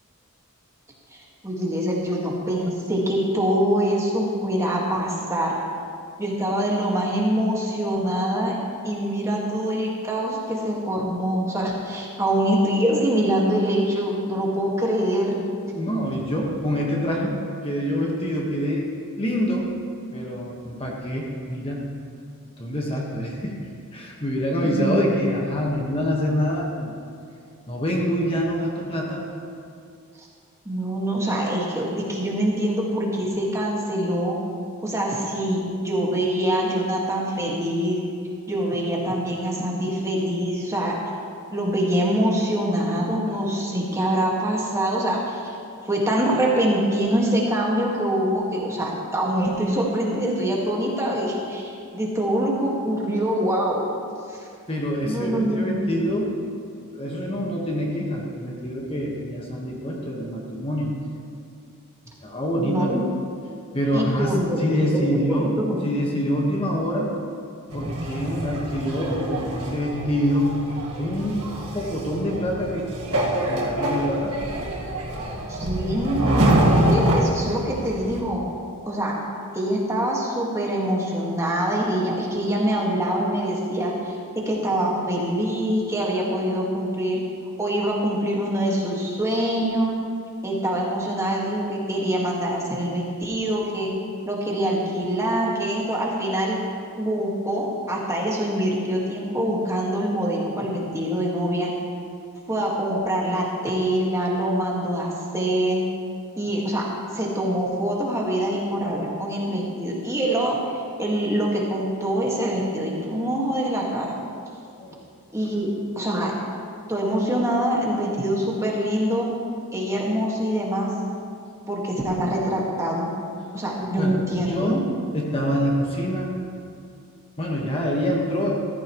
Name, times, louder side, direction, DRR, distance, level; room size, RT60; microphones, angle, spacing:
voice 1, 1.1-5.6 6.2-8.5 8.8-15.4 20.7-20.8 24.6-25.1 30.2-30.3 30.7-34.4 34.8-38.0 38.5-41.0 41.5-45.5 45.9-53.9 54.3-54.4 55.0-55.8 62.6-63.0 63.9-65.0 65.3-65.9 75.5-78.4 78.9-79.1 79.5-84.2 84.5-87.2 87.6-89.9 90.4-93.9 94.3-96.6 97.0-101.7 102.5-105.8 106.4-106.8 107.1-114.2 115.3-115.7 116.0-116.3 116.9-119.3 119.7-120.9 121.7-123.1 123.5-124.8, right 1 dB, 15° right, -3 dB, 1.8 m, -24 dB
voice 2, 15.7-17.3 17.6-18.8 19.2-19.7 20.1-21.8 22.6-23.6 23.9-26.9 27.7-29.2 54.7-56.3 56.8-60.9 62.2-62.9 63.7-65.6 65.8-67.1 67.7-70.5 71.0-71.4 71.7-74.4 114.8-115.0 124.0-126.3 127.4-128.5, equal, 25° left, -2 dB, 1.4 m, -26 dB
sound 1, 67.7-78.2, right 1 dB, 70° right, 1.8 m, -25 dB
14.5 x 14.5 x 3.1 m, 2.4 s
head